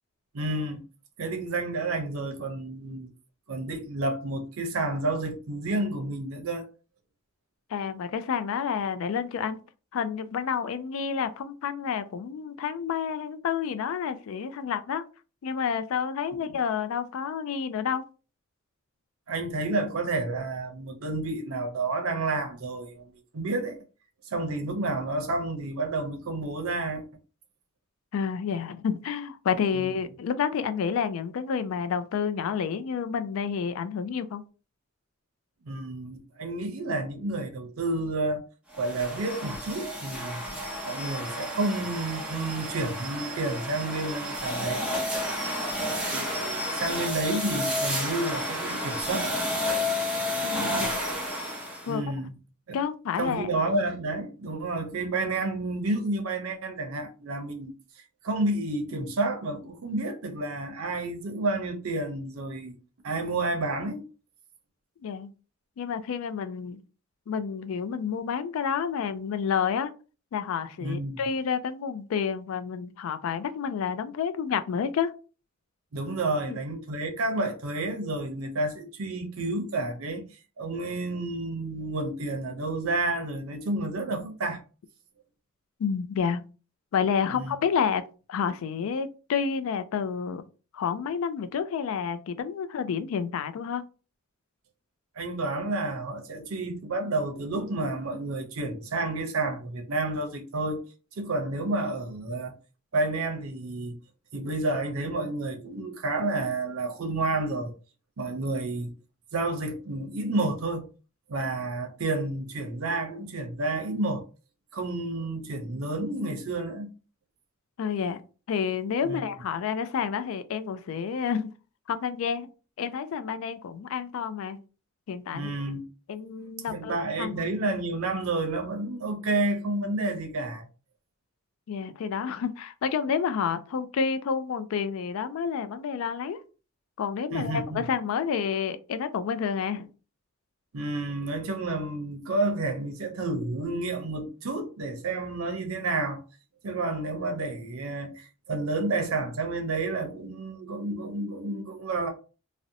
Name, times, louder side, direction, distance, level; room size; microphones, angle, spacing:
voice 1, 0.3-0.8 1.2-3.1 3.5-6.7 19.3-23.0 23.3-23.8 24.3-27.0 29.7-29.8 35.6-38.4 38.8-40.4 40.8-44.9 45.9-49.3 51.8-52.3 52.7-52.8 53.2-57.7 58.2-62.8 63.0-64.0 70.8-71.2 75.9-84.6 87.3-87.5 95.2-100.8 101.2-102.6 102.9-104.0 104.3-107.7 108.2-108.9 109.3-110.9 111.3-114.2 114.7-116.9 119.0-119.2 125.3-125.9 126.7-130.7 137.3-137.9 140.7-146.2 146.6-152.1, right 2 dB, 85° right, 0.6 m, -30 dB
voice 2, 7.7-9.6 9.9-15.0 15.4-18.0 28.1-34.4 50.4-51.0 51.9-52.0 52.7-53.5 65.0-65.3 65.8-66.8 67.3-69.9 70.3-75.1 76.5-76.6 85.8-86.5 86.9-88.0 88.3-90.4 90.7-93.8 117.8-118.2 118.5-121.5 121.9-122.5 122.8-124.6 125.1-125.5 126.1-127.5 131.7-136.4 137.0-139.9, left 6 dB, 80° left, 0.3 m, -29 dB
sound 1, 38.7-51.9, equal, 5° right, 0.6 m, -31 dB
2.6 x 2.0 x 2.6 m
head